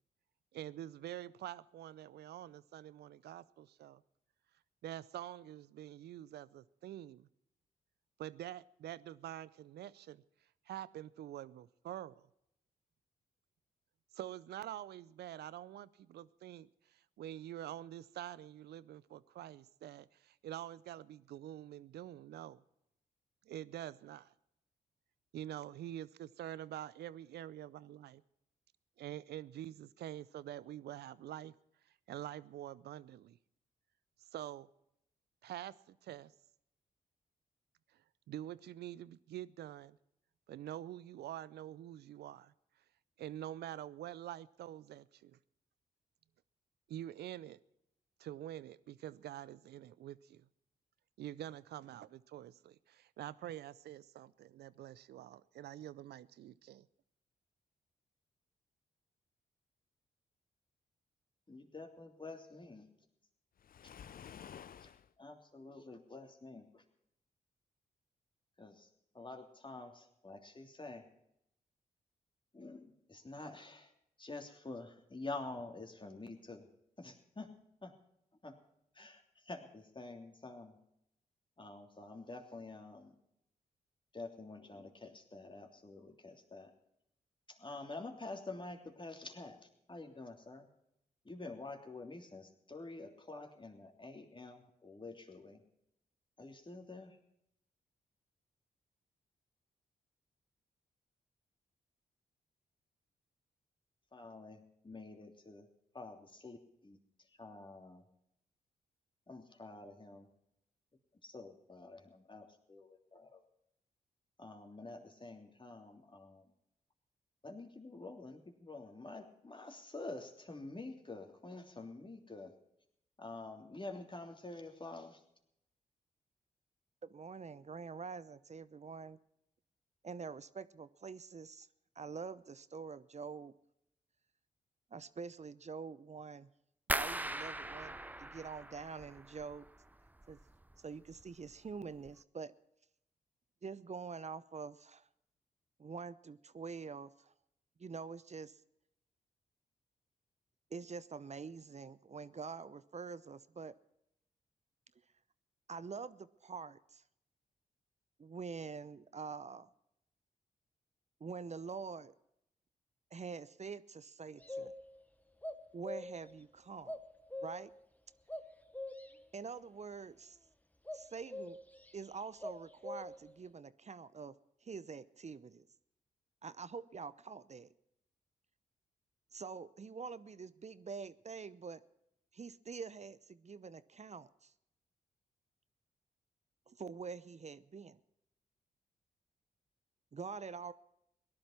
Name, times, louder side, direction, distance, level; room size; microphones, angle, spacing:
voice 1, 0.5-4.0 4.8-7.3 8.2-10.2 10.7-12.2 14.1-22.6 23.5-24.3 25.3-28.2 29.0-31.5 32.1-33.4 34.2-34.7 35.4-36.3 38.3-40.0 40.5-42.5 43.2-45.4 46.9-47.6 48.2-50.5 51.2-56.9, right 12 dB, 75° right, 0.6 m, -46 dB
voice 2, 61.5-62.9 64.8-64.9 65.2-66.8 68.6-71.0 72.5-73.9 74.2-76.7 77.0-77.5 77.8-77.9 78.4-78.5 78.9-80.8 81.6-83.2 84.1-86.7 87.5-90.7 91.2-95.6 96.4-97.2 104.1-105.7 105.9-108.0 109.3-110.3 111.2-113.4 114.4-116.5 117.4-122.5 123.2-125.2, left 2 dB, 30° left, 3.1 m, -48 dB
Waves surf, 63.6-65.1, left 8 dB, 55° left, 0.7 m, -51 dB
voice 3, 127.0-129.2 130.0-131.7 132.0-133.5 134.9-136.5 136.9-139.7 140.3-140.4 140.8-142.5 143.6-145.1 145.8-147.3 147.8-148.6 150.7-153.7 155.7-157.0 158.2-159.7 161.2-162.1 163.1-164.7 165.7-167.0 167.4-167.7 169.3-170.4 170.9-171.6 171.9-174.3 174.6-175.7 176.4-177.7 179.3-181.8 182.3-184.5 186.7-188.0 190.1-190.7, right 5 dB, 40° right, 0.8 m, -46 dB
sound 1, 136.9-139.8 140.1-140.8 141.1-141.5 141.9-142.1, right 1 dB, 10° right, 0.8 m, -40 dB
sound 2, 164.4-165.0 165.4-166.4 166.9-167.8 168.3-169.2 170.9-171.9 172.4-173.3, left 1 dB, 10° left, 1.3 m, -44 dB
17.5 x 11.5 x 5.9 m
hypercardioid pair, 40°, 17 cm